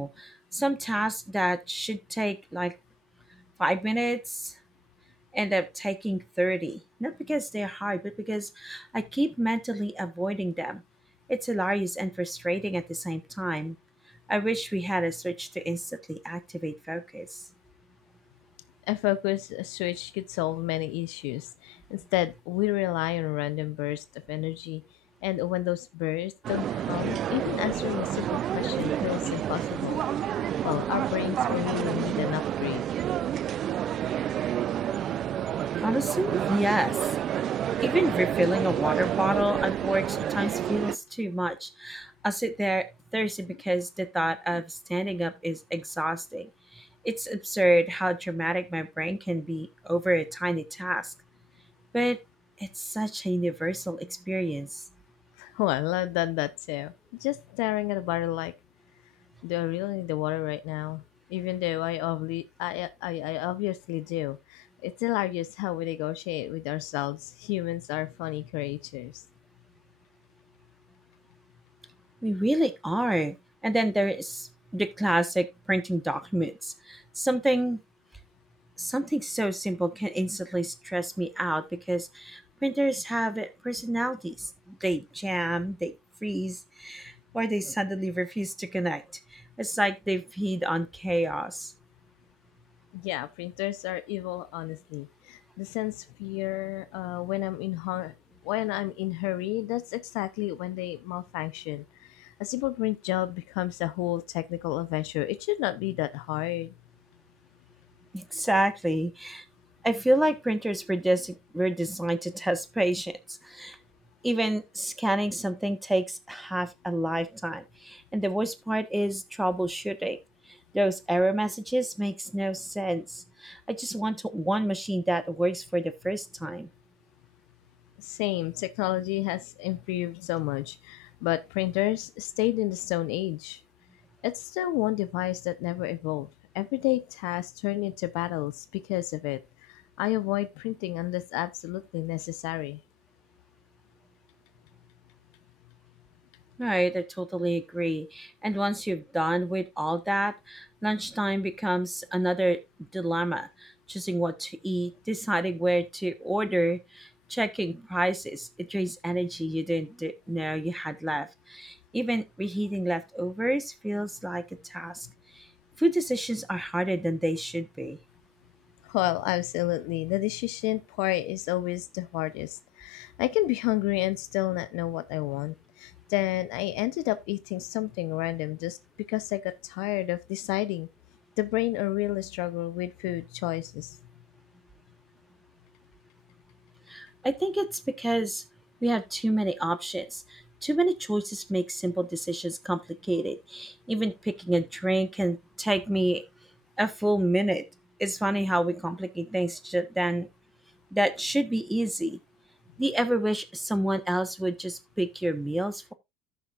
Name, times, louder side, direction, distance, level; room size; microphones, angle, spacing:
voice 1, 0.0-2.7 3.6-4.5 5.3-10.8 11.3-13.7 14.3-17.4 35.8-37.2 37.8-42.9 43.1-51.1 51.9-52.2 52.6-54.8 72.2-73.3 73.6-77.8 78.8-85.9 86.2-89.0 89.3-91.7 108.1-109.4 109.8-113.8 114.2-120.2 120.7-126.7 146.6-152.6 152.9-165.1 165.3-165.5 165.8-168.0 186.9-188.4 188.8-196.2 196.8-197.6 198.0-200.3 200.9-202.2 202.8-205.9, right 1 dB, 5° right, 1.3 m, -28 dB
voice 2, 18.9-24.8 25.2-30.0 30.6-32.9 44.5-44.6 55.4-56.9 57.2-58.5 59.4-61.0 61.3-69.1 92.9-98.1 98.4-101.8 102.2-106.7 128.0-133.6 134.2-136.3 136.5-139.4 139.7-142.8 168.9-178.8 179.1-180.9 181.4-184.0, left 17 dB, 75° left, 0.7 m, -30 dB
sound 1, 26.4-41.0, right 10 dB, 50° right, 0.4 m, -29 dB
14.5 x 5.8 x 2.5 m
supercardioid pair, 100°, 0 cm